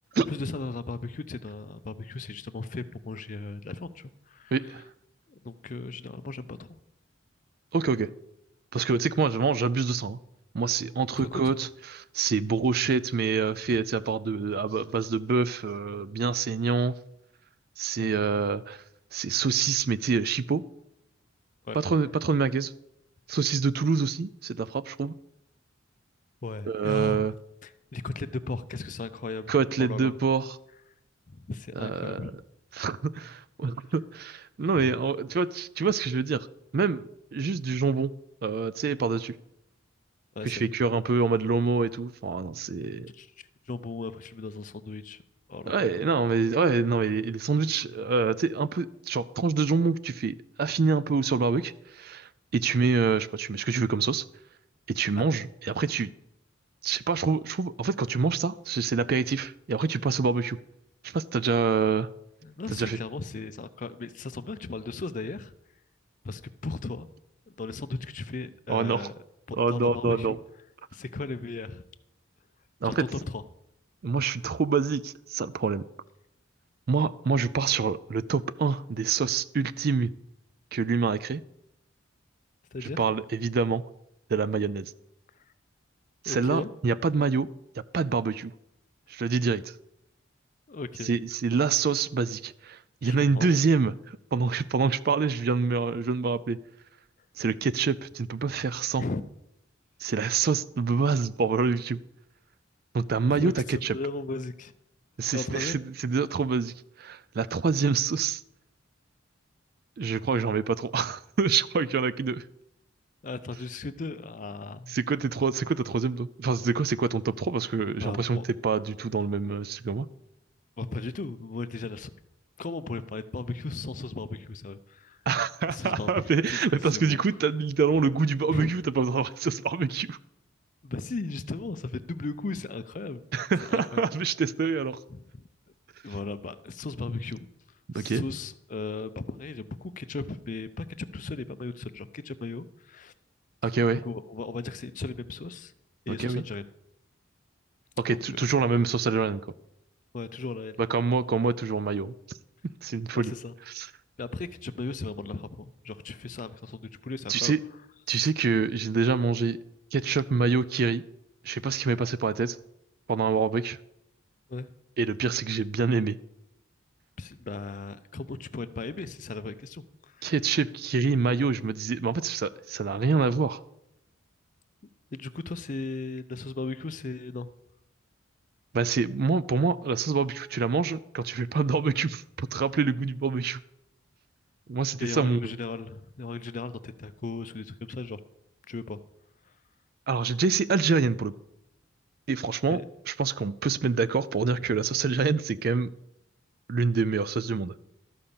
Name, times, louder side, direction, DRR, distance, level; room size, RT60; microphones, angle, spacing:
voice 1, 0.1-4.7 5.3-6.8 11.2-11.5 18.0-18.1 21.6-21.8 26.4-27.2 27.6-30.1 31.3-32.3 34.7-35.0 40.4-40.8 42.9-45.2 45.5-46.0 62.4-65.5 66.2-67.1 67.5-69.1 69.5-70.4 70.9-71.8 72.8-73.4 82.7-83.0 86.3-86.7 90.7-91.1 93.0-93.5 99.0-99.2 103.3-104.7 105.3-105.8 113.2-115.0 118.0-118.4 120.8-122.1 122.6-125.2 125.7-127.2 128.5-128.7 130.8-133.3 133.7-134.0 135.1-135.4 136.0-137.5 137.9-143.1 143.9-145.7 146.1-146.7 150.1-150.8 153.1-153.5 154.2-157.5 164.5-164.7 167.2-170.3 175.1-177.5 185.0-188.2 188.7-189.0 192.7-192.9, left 3 dB, 40° left, 14 dB, 0.5 m, -36 dB
voice 2, 4.5-4.8 7.7-8.1 8.7-10.2 10.5-17.0 17.8-18.8 19.1-20.6 21.7-22.7 23.3-25.1 26.7-27.3 29.5-30.6 31.8-32.3 32.8-36.5 36.7-38.1 38.4-39.3 40.4-43.1 45.7-54.2 54.9-56.1 56.8-60.6 61.0-62.1 62.7-63.0 68.7-69.1 69.6-70.4 72.8-73.0 74.0-75.8 76.9-80.1 80.7-81.4 82.8-83.8 84.3-84.9 86.2-87.5 87.8-88.5 89.1-89.7 91.0-96.6 97.4-99.0 100.0-102.0 102.9-104.0 105.2-106.7 107.0-108.4 110.0-112.4 114.9-120.1 125.3-130.2 133.3-135.0 137.9-138.2 143.6-144.0 146.1-146.4 148.0-149.4 150.8-152.1 152.8-153.3 153.7-153.9 157.3-157.6 158.1-159.6 159.9-161.0 161.4-162.6 163.1-163.8 165.0-166.2 170.2-173.6 178.7-183.6 184.7-185.4 190.1-191.4 192.3-195.9 196.7-197.7, right 5 dB, 50° right, 17 dB, 0.4 m, -26 dB
13.0 x 5.6 x 6.9 m, 0.83 s
head